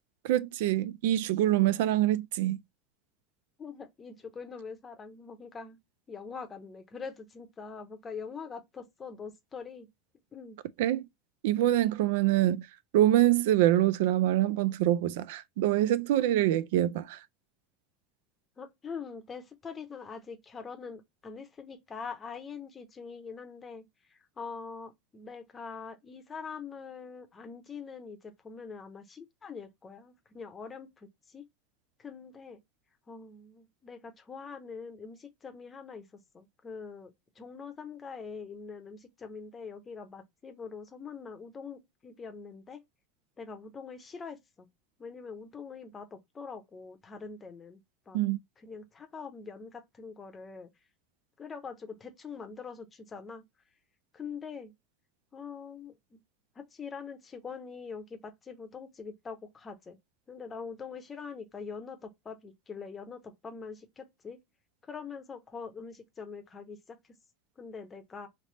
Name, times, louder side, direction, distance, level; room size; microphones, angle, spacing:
voice 1, 0.2-2.6 10.8-11.0 11.4-12.7 12.9-17.2 48.1-48.4, right 13 dB, 75° right, 0.3 m, -25 dB
voice 2, 3.6-5.8 6.1-9.9 10.3-10.6 18.6-23.8 24.1-31.5 32.0-32.6 33.1-36.0 36.3-42.8 43.4-44.7 45.0-47.8 48.1-48.2 48.6-50.7 51.4-53.4 54.1-54.7 55.3-56.2 56.6-60.0 60.3-64.4 64.9-67.0 67.6-68.3, left 5 dB, 20° left, 0.7 m, -43 dB
3.2 x 2.9 x 3.0 m
supercardioid pair, 135°, 0 cm